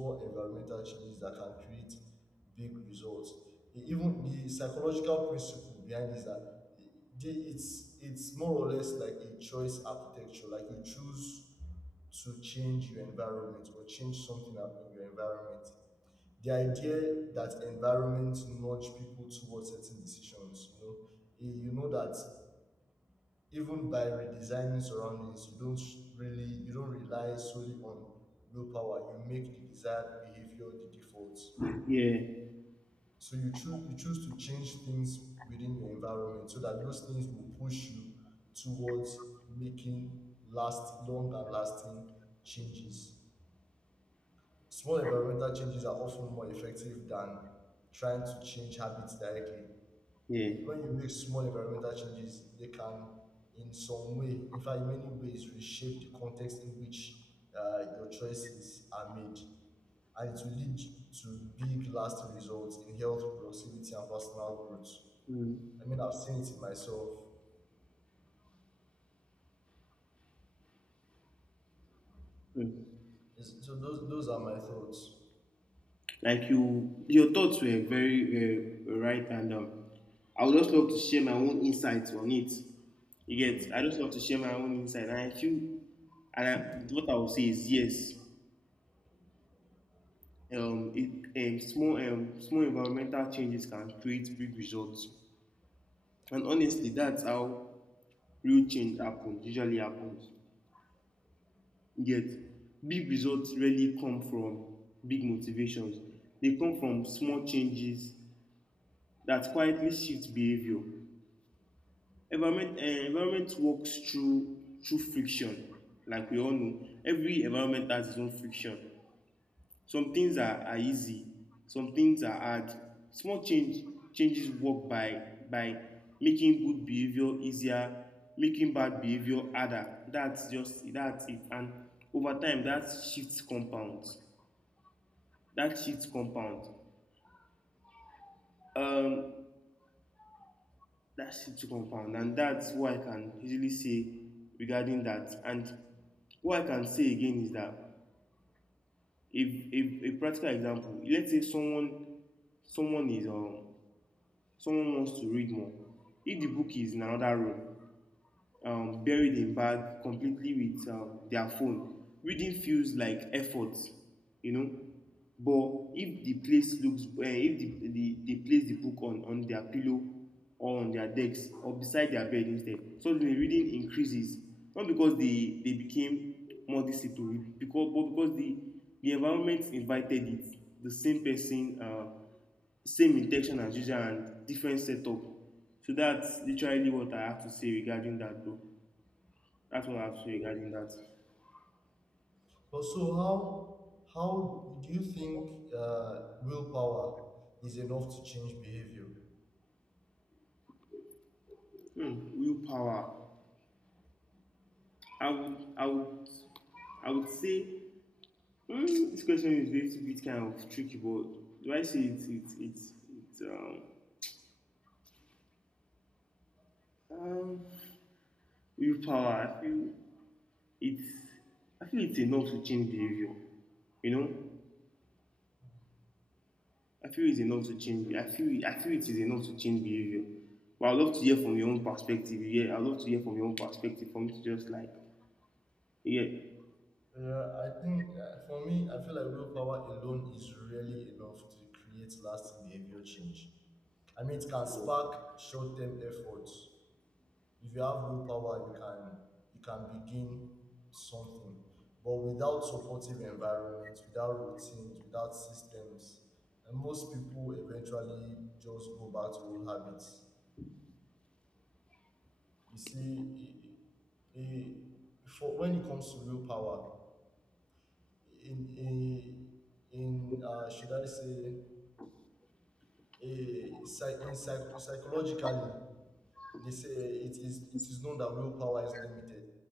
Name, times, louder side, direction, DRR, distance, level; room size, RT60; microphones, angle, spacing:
voice 1, 0.0-1.9 2.5-3.3 3.7-6.4 6.7-11.4 11.7-11.8 12.1-15.6 16.4-21.0 21.4-22.2 23.5-28.1 28.5-31.5 33.2-35.2 35.4-38.0 38.5-39.2 39.5-40.2 40.4-42.0 42.4-43.1 44.7-47.4 47.9-49.7 50.3-53.1 53.5-57.1 57.5-59.4 60.1-65.0 65.8-67.1 73.4-75.1 83.3-83.6 89.1-89.2 192.7-193.5 194.1-197.1 197.6-199.1 237.1-243.5 244.2-246.7 247.6-249.2 249.6-250.5 250.9-251.5 252.0-256.2 256.6-260.2 262.7-263.8 264.3-264.8 265.3-266.9 268.3-269.4 269.9-271.6 273.2-275.7 276.6-279.4, equal, 5° right, 5 dB, 4.7 m, -39 dB
voice 2, 31.6-32.3 50.3-50.6 65.3-65.6 72.5-72.7 76.1-79.7 80.4-82.6 83.3-85.6 86.3-88.1 90.5-95.1 96.3-97.6 98.4-100.2 102.0-102.3 102.8-104.6 105.0-106.0 106.4-108.1 109.2-110.8 112.3-114.5 114.8-115.6 116.1-116.8 117.0-118.8 119.9-121.2 121.7-122.7 123.1-123.8 124.1-125.8 126.2-127.9 128.4-131.7 132.1-134.2 135.6-136.6 137.9-138.3 138.7-139.2 140.4-140.5 141.2-144.1 144.6-145.7 146.4-147.7 149.3-151.9 152.7-153.6 154.6-155.7 156.3-157.6 158.6-161.8 162.2-163.9 164.4-164.7 165.4-170.0 170.6-174.4 174.7-176.2 176.5-178.6 179.0-180.4 180.8-182.1 182.8-185.2 185.9-188.6 189.7-190.9 200.9-201.0 202.0-203.1 205.0-206.4 206.7-207.7 208.7-211.3 211.6-213.8 214.2-214.4 217.1-217.9 218.8-219.9 220.8-221.2 221.8-223.4 224.0-224.3 227.0-230.2 230.8-234.9 236.0-236.3 244.7-244.9 260.6-260.7 272.0-272.1 274.2-274.3 276.4-276.7, left 1 dB, 15° left, 6 dB, 2.7 m, -32 dB
26.0 x 20.0 x 6.9 m, 1.1 s
wide cardioid pair, 105°, 6 cm